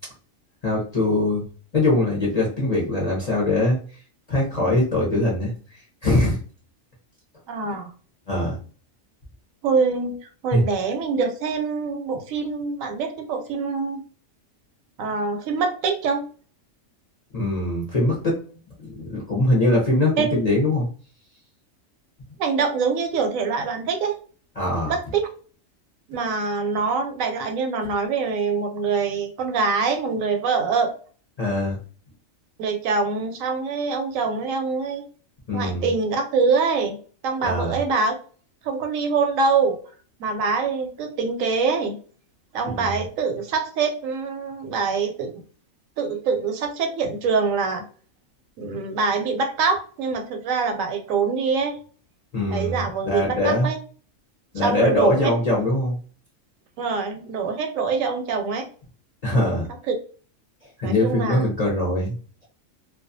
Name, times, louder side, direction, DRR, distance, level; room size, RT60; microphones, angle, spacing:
voice 1, 0.6-1.5 1.7-3.8 4.3-5.5 6.0-6.4 8.3-8.6 10.5-10.6 17.3-18.4 18.8-20.9 24.6-25.0 31.4-31.8 35.5-35.9 37.4-37.8 42.7-43.0 52.3-52.8 53.0-53.7 54.5-56.0 59.2-59.7 60.8-62.1, left 1 dB, 45° left, -4 dB, 0.5 m, -22 dB
voice 2, 7.5-7.9 9.6-10.2 10.4-14.0 15.0-16.2 20.2-20.4 22.4-24.2 24.9-25.3 26.1-30.9 32.6-35.0 35.5-37.0 37.2-38.2 38.6-39.8 40.2-42.0 42.5-45.3 46.0-47.8 48.6-51.8 52.5-53.8 54.6-55.3 56.8-58.7 59.9-60.0 60.8-61.5, right 5 dB, 80° right, 5 dB, 0.9 m, -24 dB
2.3 x 2.3 x 2.5 m, 0.41 s
omnidirectional pair, 1.4 m